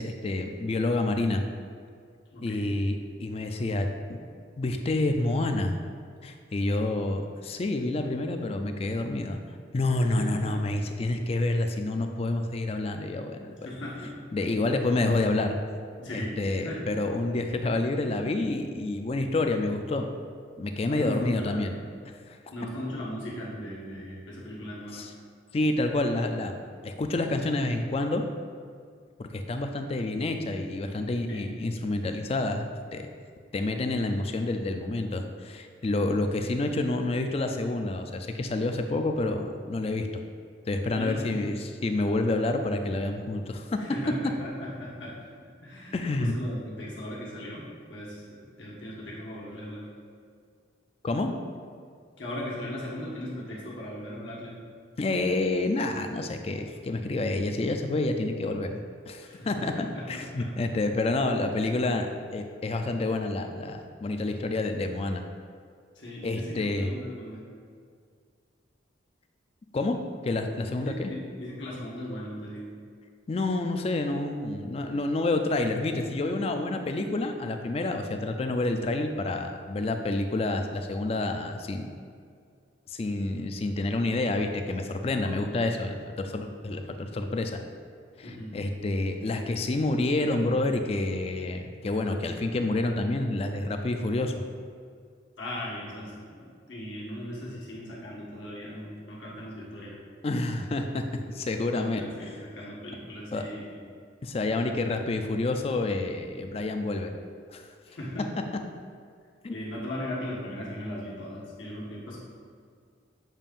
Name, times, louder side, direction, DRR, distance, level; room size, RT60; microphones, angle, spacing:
voice 1, 0.0-1.4 2.4-4.2 4.6-5.8 6.2-9.4 9.7-13.6 14.3-15.5 16.1-20.1 20.6-21.7 22.3-22.4 24.9-25.1 25.5-26.6 26.8-28.2 29.2-32.7 32.9-33.1 33.5-40.1 40.7-43.8 45.9-46.3 51.0-51.4 55.0-58.8 59.1-65.2 66.2-66.9 69.7-71.1 73.3-81.9 82.9-87.6 88.2-94.3 100.2-102.1 103.3-103.5 104.2-107.1 107.5-107.7 109.4-109.5, left 2 dB, 30° left, 6 dB, 0.3 m, -28 dB
voice 2, 2.3-2.7 10.0-10.6 13.5-14.2 16.0-16.8 20.9-21.7 22.5-25.1 31.3-31.5 40.9-41.5 43.8-45.2 45.6-49.9 52.2-54.6 59.2-60.5 65.9-67.5 70.8-72.7 85.2-85.8 88.2-88.5 95.4-100.0 101.7-103.8 107.8-108.3 109.5-112.2, left 1 dB, 80° left, -5 dB, 1.5 m, -38 dB
7.3 x 2.5 x 5.2 m, 2.2 s
head